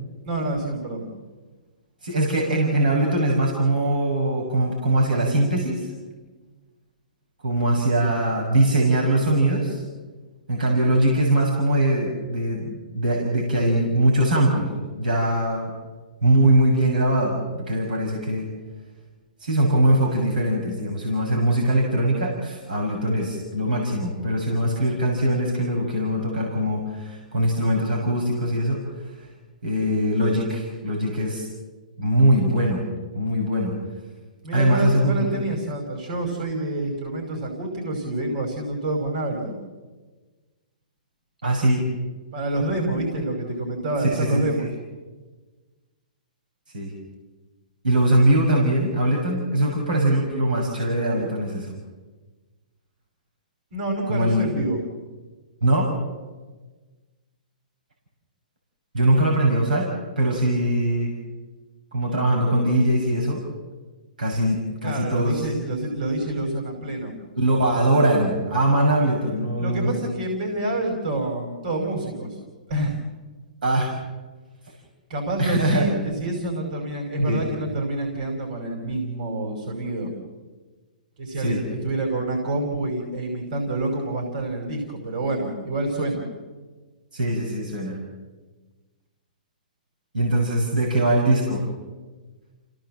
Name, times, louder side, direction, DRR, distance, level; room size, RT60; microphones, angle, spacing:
voice 1, 0.2-1.1 34.4-39.6 42.3-44.7 53.7-54.8 64.8-67.1 69.6-72.4 72.7-73.0 75.1-80.1 81.2-86.3, right 2 dB, 60° right, 2 dB, 5.4 m, -27 dB
voice 2, 2.0-5.9 7.4-9.8 10.5-15.7 16.2-18.5 19.4-29.3 29.6-31.5 32.0-32.8 33.1-33.8 34.5-35.1 41.4-41.8 44.0-44.5 46.7-46.9 47.8-51.7 54.1-54.5 55.6-55.9 58.9-59.9 60.2-61.2 61.9-63.4 64.2-65.5 67.3-70.0 73.6-73.9 75.4-75.8 77.2-77.4 81.4-81.6 87.1-88.0 90.1-91.6, right 1 dB, 85° right, -2 dB, 6.6 m, -21 dB
28.5 x 17.5 x 7.7 m, 1.3 s
hypercardioid pair, 130°, 5 cm